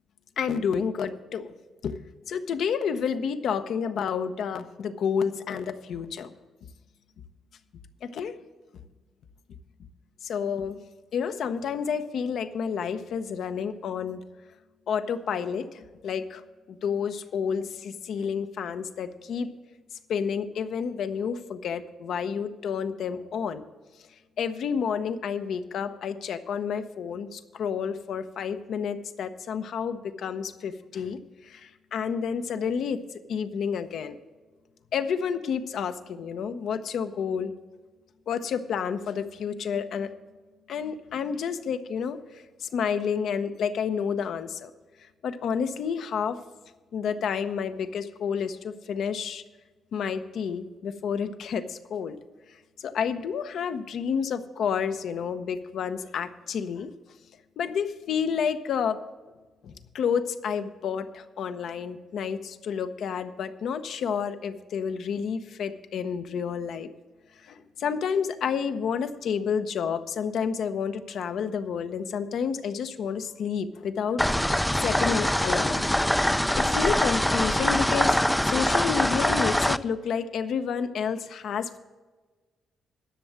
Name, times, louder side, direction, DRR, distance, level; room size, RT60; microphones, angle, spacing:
voice 1, 0.4-1.5 1.8-2.0 2.3-6.3 8.0-8.3 10.2-10.8 11.1-14.2 14.9-16.4 16.7-19.5 20.1-23.6 24.4-31.2 31.4-34.2 34.9-37.5 38.3-40.2 40.7-42.2 42.6-44.7 45.2-46.4 46.9-49.4 49.9-52.2 52.8-56.9 57.6-59.0 59.6-66.9 67.5-74.2 74.8-75.9 76.6-78.2 78.5-81.8, left 7 dB, 70° left, 9 dB, 0.7 m, -30 dB
sound 1, 74.2-79.8, left 1 dB, 5° left, 0.4 m, -23 dB
11.0 x 6.3 x 7.3 m, 1.3 s
supercardioid pair, 60°, 0 cm